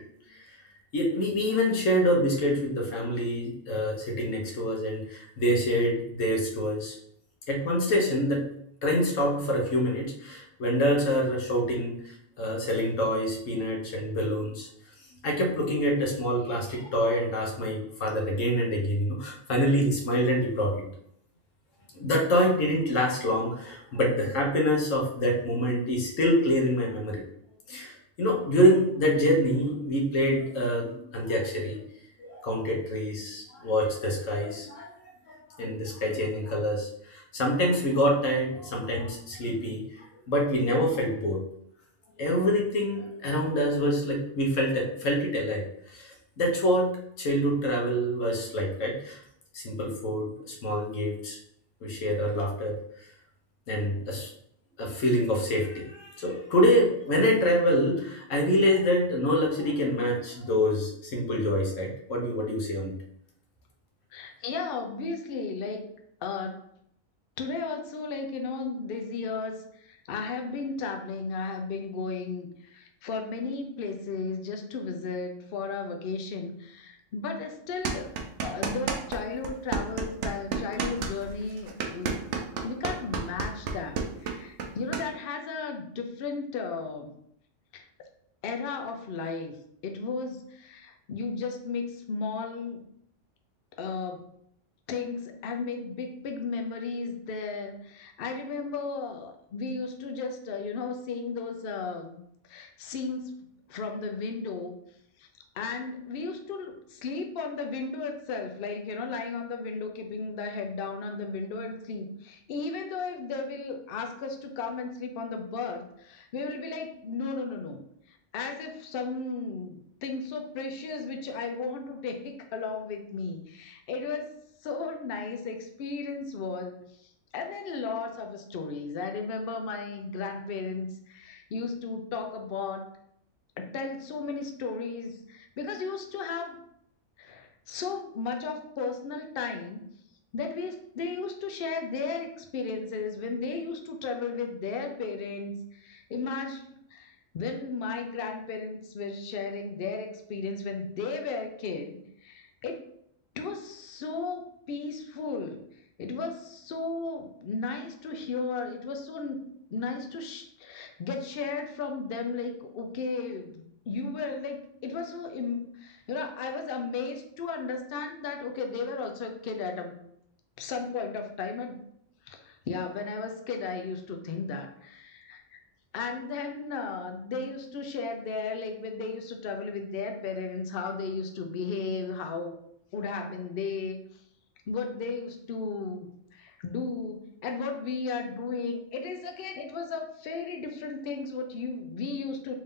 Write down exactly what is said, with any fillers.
Yeah, we, we even shared our biscuits with the family uh, sitting next to us, and they shared theirs to us. At one station, the train stopped for a few minutes. Vendors are shouting, uh, selling toys, peanuts, and balloons. I kept looking at a small plastic toy and asked my father again and again. You know, finally he smiled and he brought it. The toy didn't last long, but the happiness of that moment is still clear in my memory. You know, during that journey, we played uh, Antyakshari, counted trees, watched the skies and the sky changing colors. Sometimes we got tired, sometimes sleepy, but we never felt bored. Everything around us was like we felt it, felt it alive. That's what childhood travel was like, right? Simple food, small gifts, we share our laughter, and a, s- a feeling of safety. So today, when I travel, I realize that no luxury can match those simple joys, right? What do you, what do you say on it? Yeah, obviously, like uh today also, like, you know, these years I have been traveling, I have been going for many places just to visit for a vacation. But still, uh, those childhood travels, the childhood journey, l- we can't match them. You know, that has a different uh, era of life. It was, you just make small uh, things and make big big memories there. I remember we used to just uh, you know, seeing those uh, scenes from the window, and we used to sleep on the window itself, like, you know, lying on the window, keeping the head down on the window and sleep. Even though if they will ask us to come and sleep on the berth, we will be like, no, no, no, no, as if something so precious which I want to take along with me. It was so nice experience was. And then lots of stories. I remember my grandparents used to talk about, tell so many stories, because we used to have so much of personal time, that we used- they used to share their experiences when they used to travel with their parents. Imagine when my grandparents were sharing their experience when they were kid, it was so peaceful, it was so nice to hear, it was so n- nice to sh- get shared from them, like, okay, you were like, it was so Im- you know, I was amazed to understand that, okay, they were also a kid at a some point of time. And yeah, when I was kid I used to think that. And then uh, they used to share their, like, when they used to travel with their parents, how they used to behave, how would have been they, what they used to do, and what we are doing. It is again, it was a very different things what you we used to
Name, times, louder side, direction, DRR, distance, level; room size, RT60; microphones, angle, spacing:
voice 1, 0.9-7.0 7.5-8.5 8.8-14.7 15.2-20.7 21.9-27.2 27.7-31.8 32.2-34.9 35.3-41.4 42.2-45.6 45.9-46.9 47.2-49.2 49.5-51.4 51.8-52.8 53.7-54.3 54.8-62.9, equal, 90° left, 0 dB, 1.3 m, -26 dB
voice 2, 64.1-65.8 66.2-66.7 67.4-78.1 78.4-82.2 82.6-87.1 87.7-87.8 88.4-89.6 89.8-92.8 93.8-94.4 94.9-102.2 102.5-103.3 103.7-104.7 105.2-105.3 105.5-117.8 118.1-124.3 124.6-132.8 133.6-136.6 137.2-139.8 140.3-146.6 146.9-152.8 153.3-155.6 156.0-159.4 159.7-170.0 170.6-171.8 172.3-175.6 175.9-182.6 182.9-184.0 184.7-192.5, left 4 dB, 60° left, 4 dB, 0.6 m, -35 dB
sound 1, 77.8-79.2 79.4-85.0, right 5 dB, 70° right, 0.9 m, -31 dB
3.6 x 2.7 x 3.5 m, 0.71 s
omnidirectional pair, 1.3 m